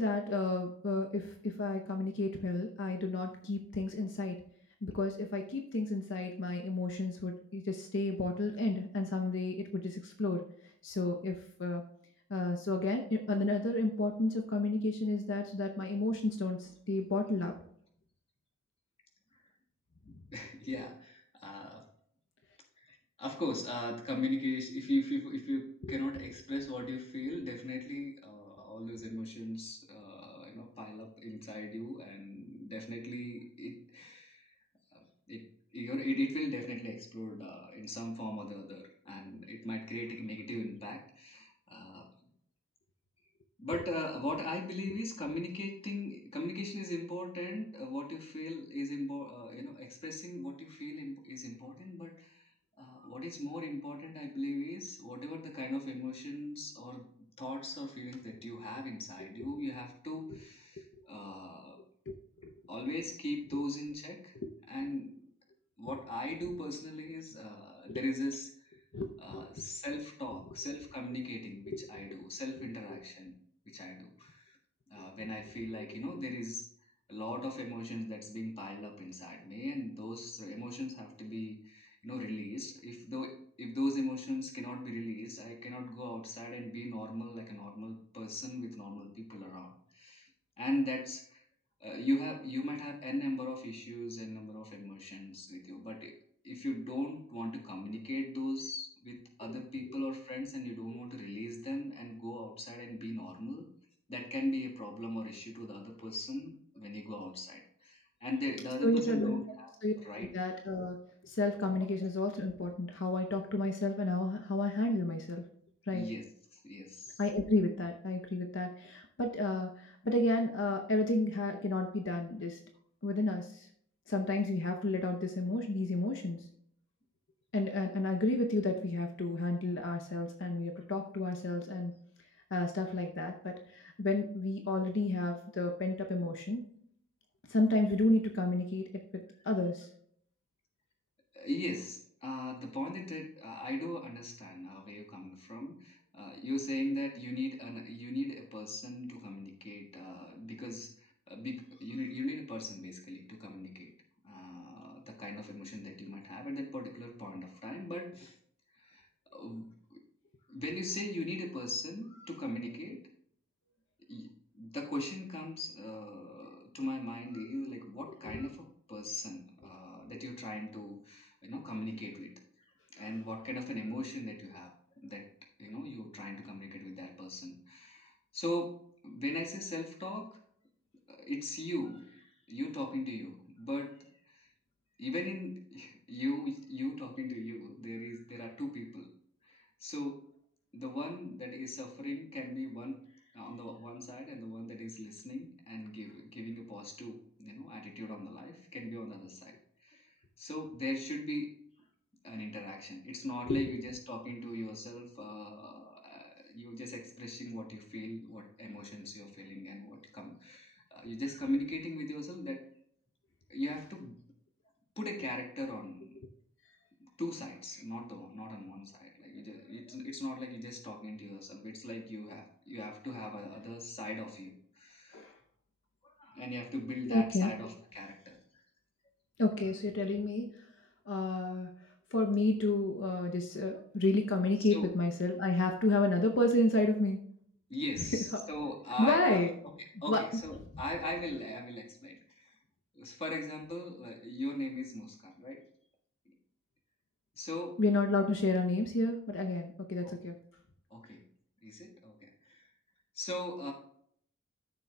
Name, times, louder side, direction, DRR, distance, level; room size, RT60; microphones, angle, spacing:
voice 1, 0.0-4.3 4.8-10.4 10.8-11.8 12.3-17.5 60.3-60.4 62.1-62.2 62.4-62.5 67.9-68.0 68.9-69.4 71.7-71.8 108.8-109.4 109.8-111.0 111.2-115.4 115.9-116.0 117.2-122.6 123.0-123.7 124.1-126.5 127.5-131.9 132.5-136.6 137.5-139.9 168.2-168.3 173.0-173.1 203.5-203.7 225.1-225.3 227.1-227.5 229.4-230.7 231.1-231.7 232.1-237.2 238.3-238.4 239.0-239.5 240.1-240.2 247.8-250.4, left 2 dB, 60° left, 4 dB, 0.7 m, -31 dB
voice 2, 20.3-21.8 22.8-34.5 34.9-35.4 35.7-42.1 43.6-52.5 52.8-57.1 57.4-61.8 62.7-64.3 64.7-65.1 65.8-68.7 69.2-73.3 73.6-74.6 74.9-76.6 77.1-83.3 83.6-90.3 90.6-91.4 91.8-96.1 96.4-103.6 104.1-109.7 110.0-110.3 111.7-112.1 115.9-116.2 116.5-117.2 141.3-153.9 154.2-158.4 158.8-159.1 159.3-160.0 160.5-163.0 164.1-164.3 164.5-172.3 172.6-174.7 175.0-175.2 175.6-178.7 179.0-180.4 181.1-184.5 185.0-189.1 189.4-190.2 190.7-192.9 193.3-199.5 199.8-201.5 202.2-212.6 213.5-214.1 215.0-216.2 217.0-225.3 226.0-228.6 231.1-231.2 234.7-234.9 237.7-239.4 240.0-242.5 242.9-245.6 246.2-246.3 247.3-247.7 250.0-250.1 250.9-251.2 251.6-252.7 253.1-253.7, left 1 dB, 30° left, 0 dB, 1.5 m, -40 dB
13.0 x 6.8 x 2.2 m, 0.64 s
head